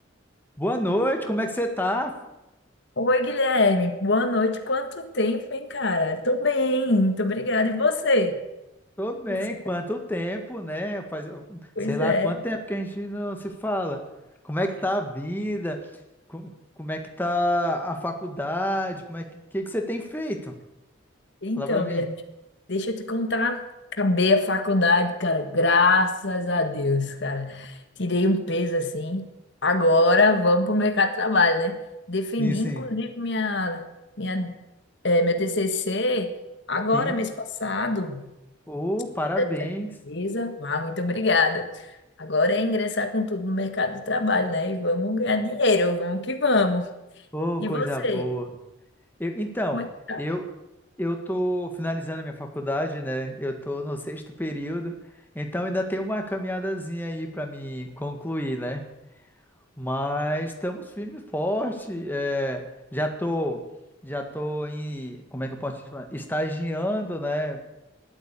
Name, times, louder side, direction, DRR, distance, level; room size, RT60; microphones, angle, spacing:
voice 1, 0.6-2.1 9.0-11.6 11.9-14.0 14.4-15.8 16.3-16.5 16.8-20.5 21.6-22.0 32.4-32.8 36.9-37.2 38.7-39.9 47.3-48.5 49.2-49.9 50.2-50.5 51.0-54.9 55.3-58.8 59.8-62.6 62.9-63.6 64.0-67.6, equal, 10° left, 4 dB, 1.6 m, -29 dB
voice 2, 3.0-8.4 11.7-12.4 21.4-22.1 22.7-23.6 24.0-29.3 29.6-31.8 32.1-33.8 34.2-34.5 35.0-36.3 36.7-37.3 37.6-38.2 39.4-39.7 40.1-41.9 42.2-46.9 47.6-48.3 49.7-50.2, left 2 dB, 55° left, 7 dB, 1.7 m, -23 dB
13.5 x 11.5 x 8.4 m, 0.95 s
head